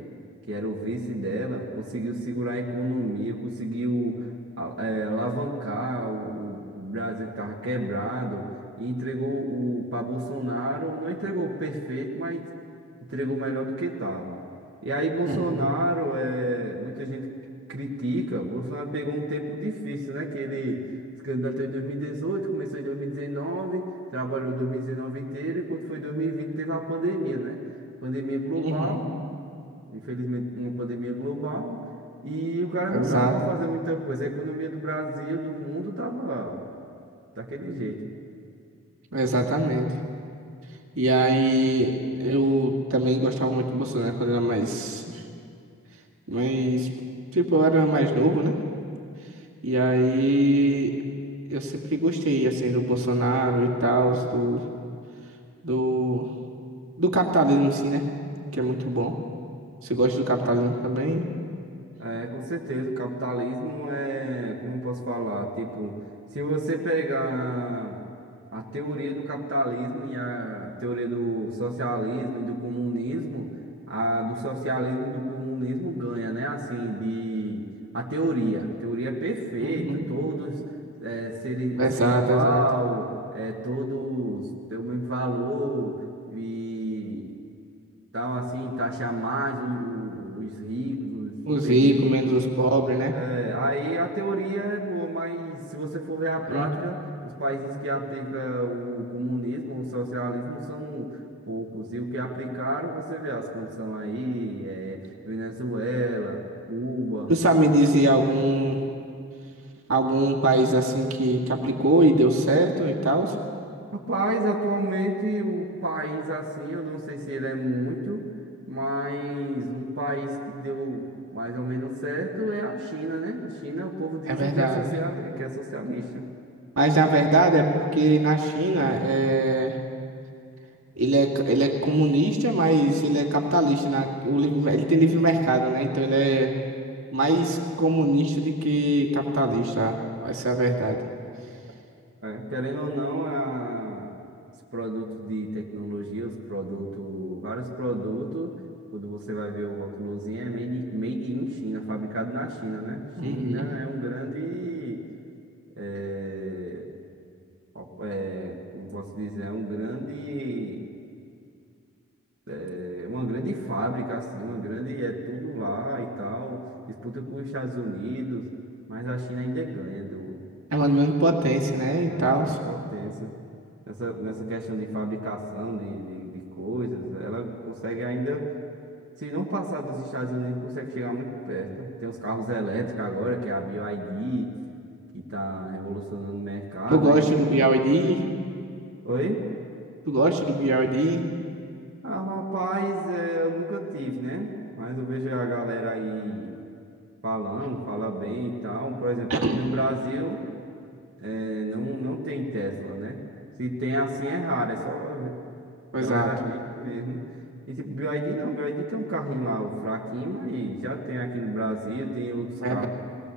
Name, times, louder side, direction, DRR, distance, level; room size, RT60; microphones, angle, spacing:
voice 1, 0.5-4.3 4.6-8.5 8.8-12.5 13.1-14.4 14.8-17.3 17.7-20.8 21.2-23.8 24.1-27.6 28.0-29.1 29.9-31.8 32.2-36.6 37.3-38.1 62.0-66.0 66.3-68.0 68.5-73.5 73.9-77.6 77.9-80.6 81.0-83.1 83.3-85.9 86.3-87.3 88.1-92.4 93.1-97.0 97.2-106.4 106.7-107.3 113.9-118.3 118.7-121.1 121.3-126.2 142.2-144.1 144.7-148.5 148.9-155.0 155.8-156.8 157.7-160.8 162.5-166.6 166.9-168.4 168.9-170.4 172.0-173.3 173.9-178.5 179.2-184.5 185.1-187.3 189.0-189.4 192.0-196.5 197.2-200.4 201.2-203.2 203.6-205.3 205.9-207.2 207.7-212.9, right 1 dB, 55° right, -2 dB, 1.7 m, -30 dB
voice 2, 15.3-15.7 28.6-29.0 32.9-33.5 39.1-39.9 40.9-45.2 46.3-46.9 47.3-48.5 49.6-51.0 51.5-54.6 55.6-56.3 57.0-58.0 58.5-59.1 59.8-61.3 79.7-80.1 81.8-82.6 91.4-93.1 96.5-96.7 107.3-108.8 109.9-113.3 124.3-124.9 126.8-129.8 131.0-136.5 137.1-141.0 153.2-153.6 170.7-172.6 186.9-188.2 190.1-191.2 199.3-199.6 205.9-206.3 212.6-212.9, right 1 dB, 75° right, 1 dB, 1.9 m, -22 dB
20.5 x 18.5 x 7.0 m, 2.4 s
head